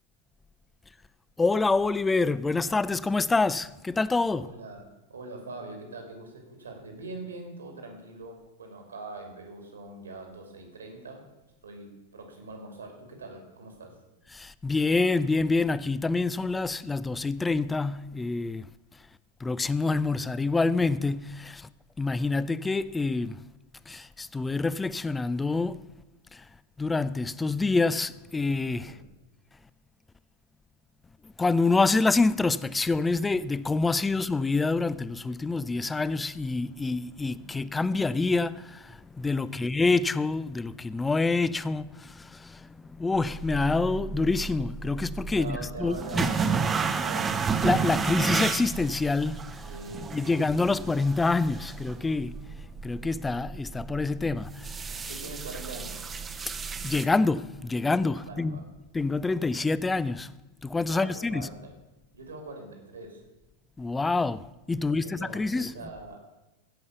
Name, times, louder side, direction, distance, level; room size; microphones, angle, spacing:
voice 1, 1.4-4.5 14.3-18.7 19.4-21.7 22.0-23.5 23.9-25.9 26.3-26.4 26.8-28.9 31.2-46.3 47.6-49.6 50.1-55.1 56.8-58.6 58.9-60.3 60.6-61.5 63.8-65.7, left 3 dB, 10° left, 0.4 m, -27 dB
voice 2, 4.3-11.2 11.6-14.0 28.8-29.1 34.1-34.2 39.4-39.7 45.3-47.5 49.6-50.8 55.1-56.0 58.2-58.6 60.9-61.7 62.1-63.2 64.8-66.2, right 2 dB, 70° right, 2.6 m, -43 dB
sound 1, 43.1-57.1, right 5 dB, 20° right, 0.8 m, -32 dB
16.0 x 5.4 x 6.9 m
figure-of-eight pair, 90°, 0 cm